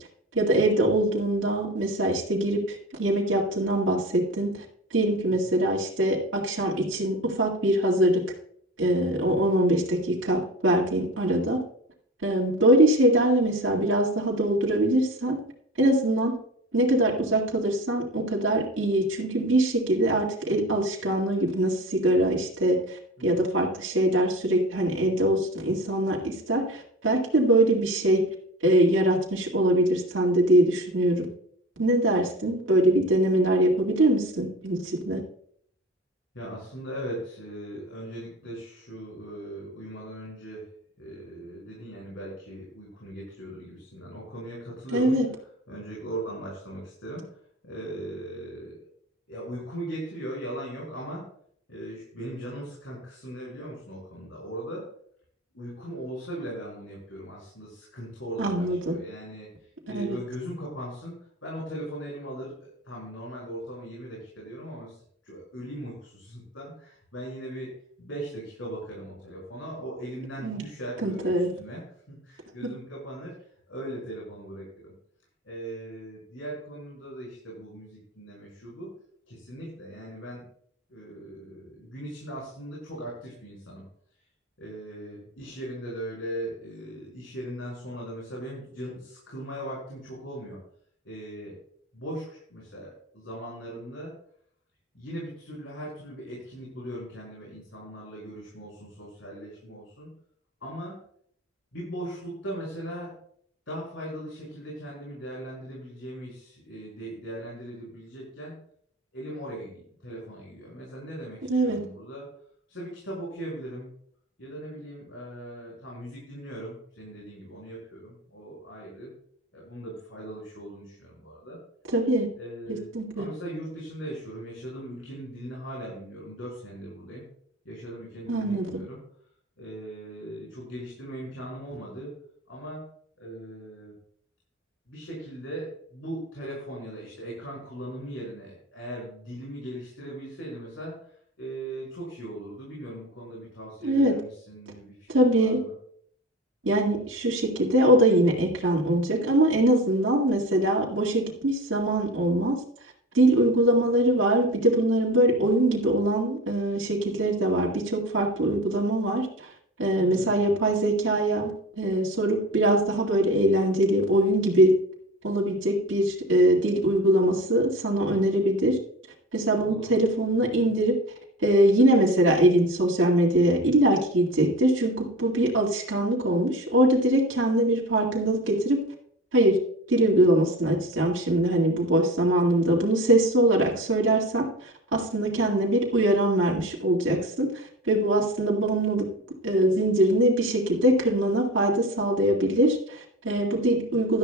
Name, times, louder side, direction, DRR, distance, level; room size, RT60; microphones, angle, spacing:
voice 1, 0.3-4.6 4.9-8.2 8.8-11.6 12.2-15.4 15.8-16.3 16.7-28.2 28.6-31.2 31.8-35.2 44.9-45.3 58.4-59.0 59.9-60.2 70.4-70.6 71.0-71.5 72.6-72.7 111.5-111.8 121.9-122.3 122.7-123.3 128.3-128.7 143.8-144.2 145.1-145.6 146.6-152.6 153.1-159.5 159.8-161.5 161.8-164.7 165.2-168.8 169.3-170.9 171.4-178.8 179.3-179.6 179.9-189.1 189.4-194.2, right 1 dB, 70° right, -3 dB, 2.1 m, -23 dB
voice 2, 5.3-5.7 23.2-23.7 36.3-40.7 41.0-45.2 45.7-48.9 49.3-51.2 51.7-54.8 55.5-67.7 68.0-74.9 75.4-78.9 79.3-80.4 80.9-83.8 84.6-90.6 91.0-91.6 91.9-94.1 94.9-100.1 100.6-101.0 101.7-103.2 103.7-108.6 109.1-112.3 112.7-113.9 114.4-119.1 119.5-121.6 122.4-122.9 123.1-127.3 127.6-129.0 129.6-132.1 132.5-132.8 133.2-133.9 134.9-145.7 159.9-160.6 169.6-170.0 170.4-170.7, right 1 dB, 85° left, -5 dB, 6.0 m, -39 dB
17.0 x 12.5 x 2.3 m, 0.63 s
head